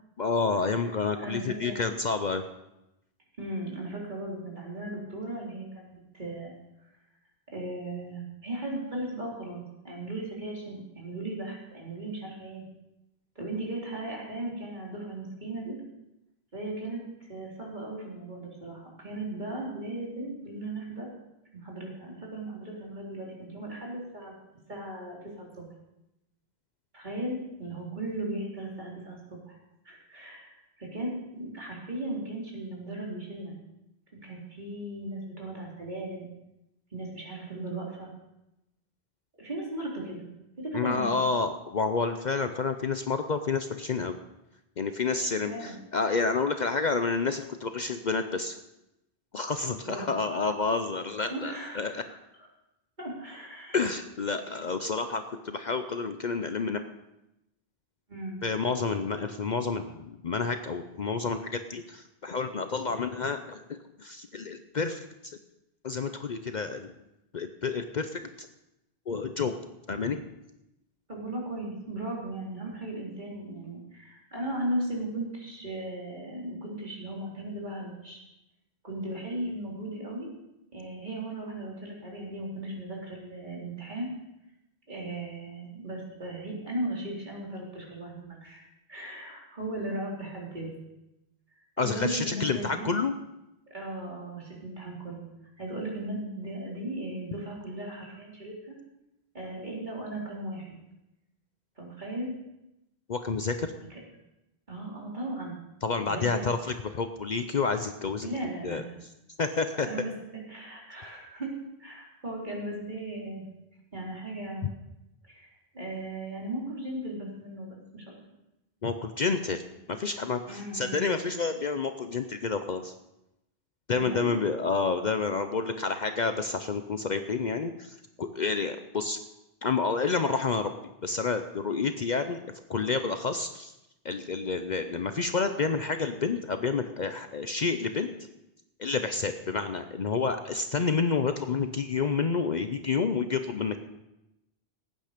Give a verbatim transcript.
اه، ايام انا كليتي دي فاكره. كانت صعبة اوي. امم انا فاكره برضو كانت عندنا دكتوره اللي هي كانت بت آه هي عايزه تغلس بقى وخلاص، اعملوا لي سكاشن، اعملوا لي بحث، اعملوا لي مش عارفه ايه. طب انت جايه تحققي احلامك يعني على الدفعه المسكينه دي؟ فهي كانت آه، صعبه قوي في الموضوع ده بصراحه. وكانت بقى لازم كلنا نحضر في محاضرتها. انا فاكره محاضرتها لغايه دلوقتي، كانت يوم الاحد الساعه الساعه تسعة الصبح. تخيل اللي هو كله بيحضر الساعه تسعة الصبح. فكان حرفيا ما كانش الا مدرج بيشيلنا. كان في ناس بتقعد على السلالم، في ناس مش عارفه تفضل واقفه، في ناس مرضى كده، في ما دكاتره مرضى. اه ما هو فعلا فعلا في ناس مرضى وفي ناس وحشين قوي. يعني في ناس يعني فعلا. آه يعني انا اقول لك على حاجة، انا من الناس اللي كنت بغش في بنات بس. بهزر. بتهزر. اه بهزر، لا لا. لا بصراحة كنت بحاول قدر الامكان ان الم نفسي امم في معظم الم... في معظم المنهج او في معظم الحاجات دي. بحاول ان اطلع منها البيرفكت، زي ما تقولي كده، البيرفكت جوب. فاهماني؟ طب والله كويس، برافو. يعني اهم حاجه الانسان يعني. انا عن نفسي ما كنتش ما كنتش اللي هو معتمده بقى على الغش. كنت بحل بمجهودي قوي. آه، هي مره واحده اللي قلت لك عليها دي ما كنتش مذاكره ال- الامتحان. آه، بس فهي انا ما غشيتش، انا ما طلبتش والله من المدرسه. هو اللي رأى التحدي بس. عايز عايزه اقول لك اغششك الماده الامتحان دي، كله. اه اه غشيت الامتحان كله. عايزه اقول لك الماده دي آه، الدفعه كلها حرفيا شالتها، آه، الا وانا كرم واحد. انت متخيل؟ هو كان مذاكر ك- اه اه طبعا. طبعا، بعديها آه اعترف لك بحبه ليكي وعايز يتجوزك لا لا لا لا. في. آه بس هو كان بس ايه، يعني حاجة، آه يعني موقف جنتل بس منه، بس مش اكتر. موقف جنتل؟ ما فيش ما امم صدقني ما فيش ولد بيعمل موقف جنتل كده وخلاص. دايما دايما بجد. بي... اه دايما انا بقول لك على حاجه بس عشان نكون صريحين يعني. ك- يعني بص، أما- الا من رحم ربي، بس انا رؤيتي يعني في الكليه بالاخص، ال... ال... ال... ما فيش ولد بيعمل حاجه لبنت او بيعمل آه، شيء لبنت الا بحساب. بمعنى ان هو استني منه ويطلب منك، يجي يوم منه يجي يوم ويجي يطلب منك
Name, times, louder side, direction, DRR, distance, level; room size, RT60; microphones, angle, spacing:
voice 1, 0.2-2.4 40.7-44.2 44.8-48.6 49.3-52.0 53.7-56.8 58.4-65.4 65.8-66.9 67.3-68.5 69.1-69.6 69.9-70.2 91.8-93.1 103.1-103.7 105.8-106.6 106.8-108.8 109.4-109.9 118.8-119.6 119.9-122.9 123.9-129.2 129.6-130.7 131.0-132.4 132.7-133.7 134.0-138.1 138.8-143.8, left 4 dB, 50° left, 8 dB, 0.7 m, -29 dB
voice 2, 1.2-1.8 3.4-6.5 7.5-12.6 13.4-15.8 16.5-17.0 17.3-21.1 21.5-24.3 24.7-25.7 26.9-29.5 29.9-33.5 34.2-36.2 36.9-38.1 39.4-40.2 40.6-41.1 45.4-45.7 49.8-50.1 51.3-51.8 52.1-52.5 53.0-53.8 58.1-58.4 71.1-78.2 78.8-80.3 80.7-84.1 84.9-88.6 88.9-90.7 91.8-92.9 93.7-95.3 95.6-98.8 99.3-100.7 101.8-102.3 103.9-104.0 104.7-105.5 106.0-106.5 108.2-109.0 109.8-110.1 110.5-111.5 111.8-113.4 113.9-114.6 115.2-115.5 115.7-118.1 120.5-121.1 123.9-124.3, right 1 dB, 45° right, -3 dB, 3.8 m, -37 dB
17.5 x 9.2 x 5.1 m, 0.91 s
omnidirectional pair, 1.1 m